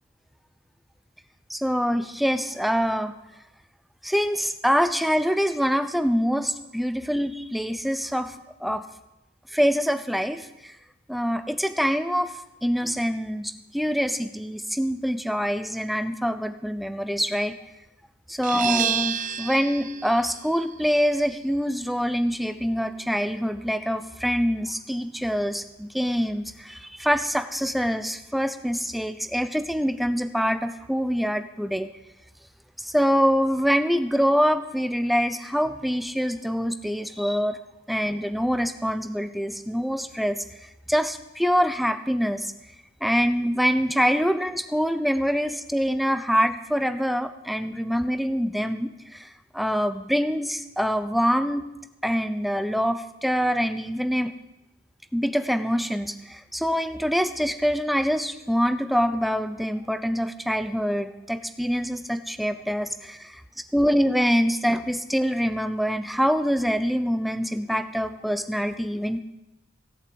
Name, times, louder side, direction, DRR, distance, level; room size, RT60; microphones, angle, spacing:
voice 1, 1.5-3.1 4.0-8.8 9.5-10.7 11.1-17.6 18.3-31.9 32.8-37.6 37.9-42.5 43.0-51.6 52.0-54.3 55.1-63.4 63.7-69.2, equal, ahead, 9 dB, 0.6 m, -25 dB
sound 1, 18.4-23.8, right 9 dB, 40° right, 0.7 m, -32 dB
17.5 x 8.3 x 7.8 m, 0.91 s
head